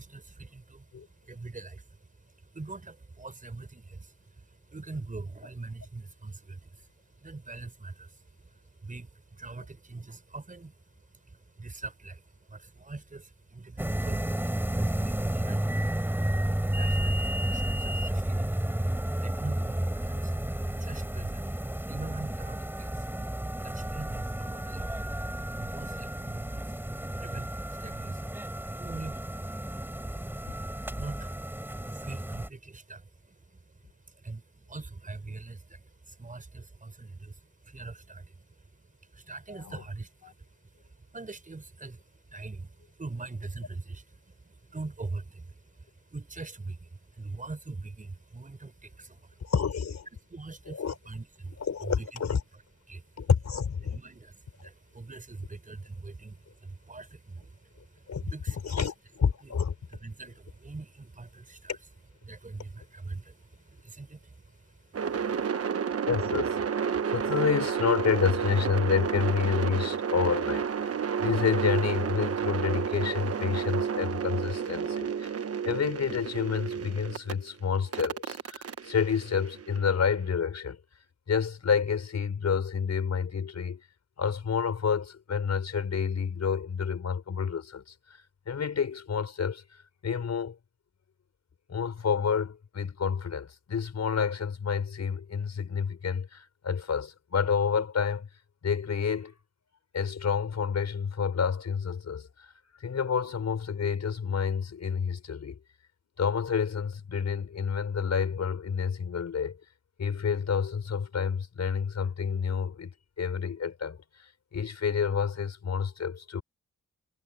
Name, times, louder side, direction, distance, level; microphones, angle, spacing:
voice 1, 0.0-49.5 50.2-52.2 52.9-53.3 53.9-58.9 59.4-59.5 59.9-61.8 62.2-65.5, right 3 dB, 25° right, 6.5 m, -44 dB
sound 1, 13.8-32.5, right 1 dB, 5° right, 4.5 m, -32 dB
voice 2, 39.5-39.8 40.2-40.3 49.4-50.1 50.7-51.0 51.6-52.4 53.2-54.0 58.1-58.2 58.6-59.7 66.1-66.6 67.1-70.9 71.2-75.3 75.6-80.8 81.3-83.8 84.2-90.6 91.7-98.3 98.6-99.3 99.9-102.5 102.8-105.6 106.2-109.6 110.0-112.9 113.2-116.4, left 6 dB, 55° left, 5.1 m, -29 dB
sound 2, 64.9-77.3 77.9-80.1, right 7 dB, 50° right, 1.2 m, -31 dB
wide cardioid pair, 150°, 32 cm